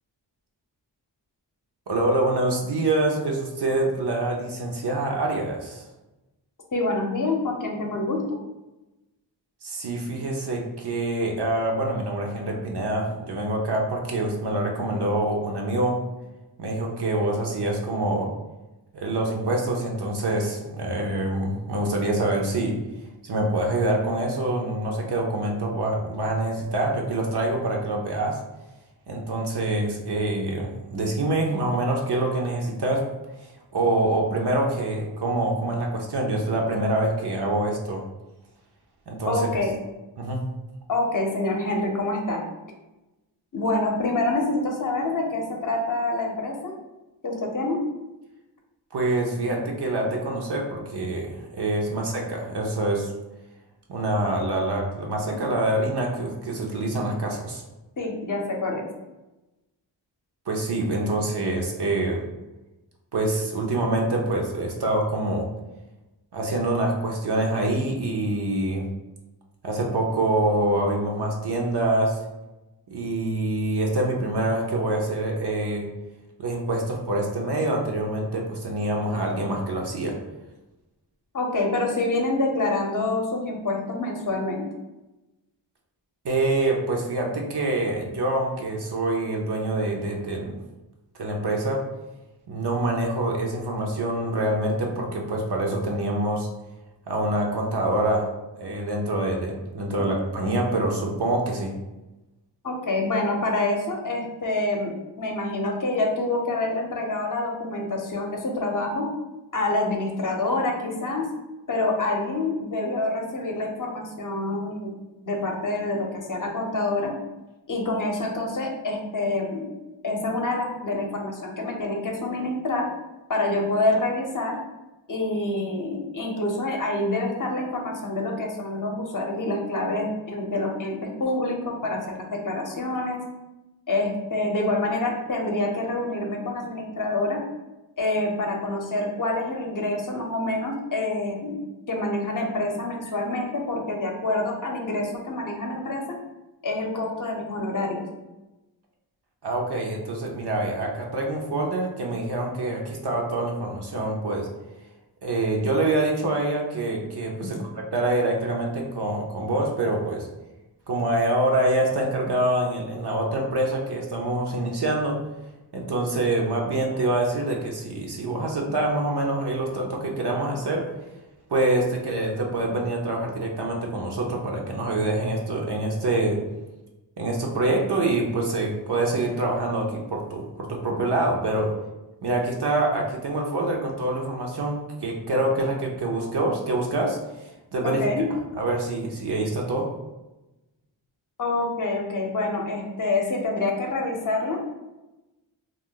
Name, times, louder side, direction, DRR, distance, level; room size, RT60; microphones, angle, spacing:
voice 1, 1.9-5.8 9.6-16.0 16.6-18.3 18.9-22.8 23.2-28.4 29.1-33.0 33.7-38.0 39.1-39.5 40.2-40.4 48.9-53.1 53.9-57.6 60.5-62.2 63.1-65.5 66.3-68.8 69.6-72.2 72.9-75.9 76.4-80.2 86.2-90.5 91.2-91.8 92.5-96.5 97.1-98.3 98.5-101.7 149.4-154.5 155.2-160.3 160.9-165.2 165.7-170.8 171.5-176.4 177.2-181.7 182.2-189.9, right 2 dB, 60° right, 0 dB, 0.6 m, -25 dB
voice 2, 6.7-8.2 39.3-39.7 40.9-42.4 43.5-46.7 47.2-47.8 58.0-58.8 81.3-84.7 102.6-109.1 109.5-111.3 111.7-114.9 115.2-117.1 117.7-119.7 120.0-122.9 123.3-124.5 125.1-133.2 133.9-137.4 138.0-141.6 141.9-146.1 146.6-148.0 187.8-188.3 191.4-194.8, left 2 dB, 45° left, 2 dB, 0.7 m, -26 dB
2.4 x 2.1 x 3.6 m, 1.0 s
cardioid pair, 45°, 46 cm